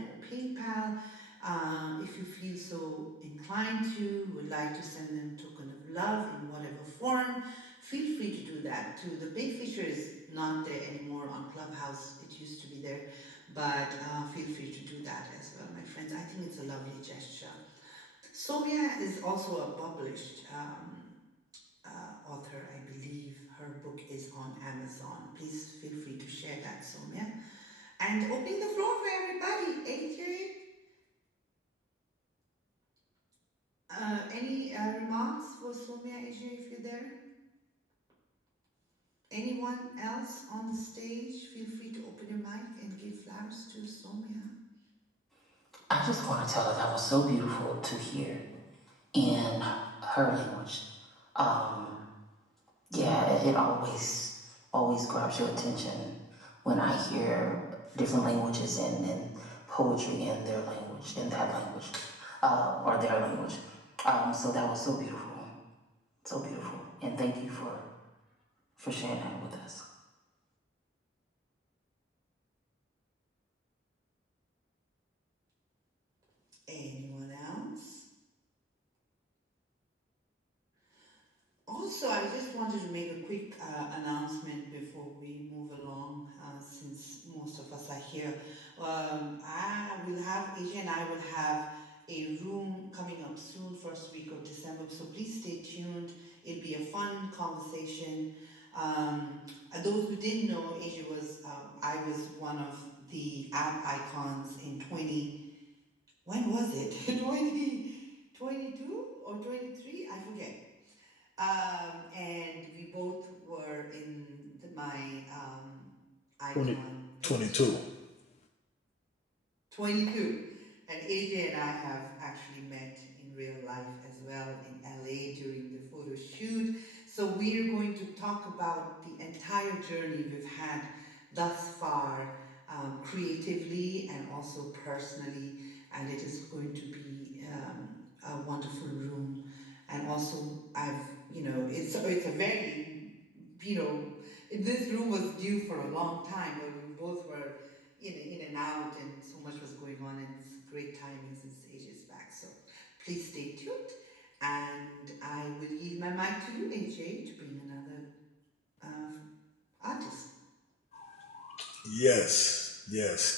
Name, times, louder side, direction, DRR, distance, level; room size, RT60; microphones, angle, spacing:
voice 1, 0.0-21.1 21.8-30.5 33.9-37.1 39.3-44.5 76.7-78.0 81.0-81.1 81.7-105.3 106.3-110.5 111.0-115.9 116.4-117.8 119.7-147.7 148.0-158.0 158.8-159.2 159.8-160.2, right 2 dB, 20° right, -6 dB, 4.6 m, -38 dB
voice 2, 45.9-48.6 49.1-50.8 51.3-52.0 52.9-54.3 54.7-56.1 56.4-57.6 57.9-63.8 64.0-65.5 66.2-67.8 68.8-69.8, right 1 dB, ahead, -7 dB, 3.1 m, -31 dB
voice 3, 117.2-117.8 160.9-163.3, left 4 dB, 40° left, 5 dB, 0.5 m, -30 dB
16.5 x 7.0 x 3.9 m, 1.1 s
head